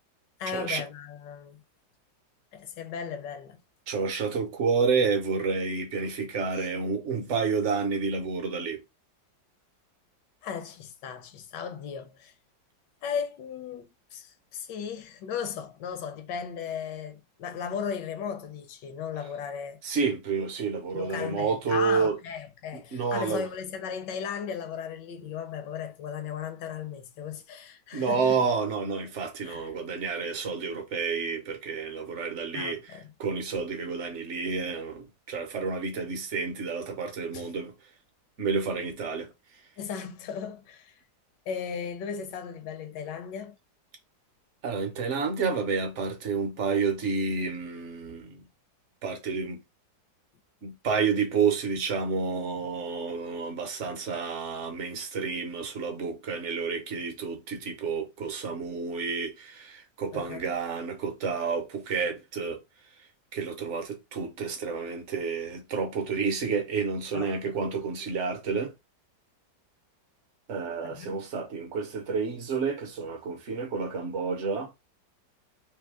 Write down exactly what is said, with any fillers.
Eh Ci ho vabbè, lascia- ma eh, se è bella è bella. ci ho lasciato il cuore e vorrei pianificare un, un paio d'anni di lavoro da lì. Eh, ci sta, ci sta, oddio. Eh, mm, s- sì, non lo so, non lo so, dipende. Ma lavoro in remoto, dici, non lavorare Sì, più- sì, lavoro da localmente. Ah, ok, remoto. ok. Ah, No, pensavo che la- volessi andare in Thailandia e lavorare lì. Dico, vabbè, poveretti, guadagna quaranta euro al mese, così. no, no, no, infatti no, guadagnare soldi europei perché lavorare da Ah, lì ok. con i soldi che guadagni lì, eh, cioè fare una vita di stenti dall'altra parte del mondo, meglio fare in Italia. Esatto. E dove sei stato di bello in Thailandia? Allora, in Thailandia, vabbè, a parte un paio di, mh, parte di un, un paio di posti, diciamo, abbastanza mainstream sulla bocca e nelle orecchie di tutti, tipo Koh Samui, Koh Ah, Phangan, Koh Tao, Phuket, che le ho trovate tutte estremamente troppo turistiche e non so neanche troppo. quanto consigliartele. Eh, Mhm. siamo stati in queste tre isole che sono al confine con la Cambogia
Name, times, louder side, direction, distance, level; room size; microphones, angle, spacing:
voice 1, 0.4-1.6 2.5-3.6 6.5-6.7 10.4-12.3 13.0-19.8 20.9-28.4 29.4-29.7 32.5-33.1 35.6-35.7 37.3-37.5 39.8-41.0 41.5-43.6 60.1-60.5 67.1-67.7 70.8-71.3, left 7 dB, 75° left, 1.2 m, -36 dB
voice 2, 3.9-8.8 19.8-22.1 22.9-23.5 27.9-32.8 33.2-37.7 38.4-39.3 44.6-48.4 49.0-49.6 50.6-62.6 63.3-68.7 70.5-74.7, right 5 dB, 50° right, 1.0 m, -30 dB
3.6 x 2.8 x 3.4 m
omnidirectional pair, 2.0 m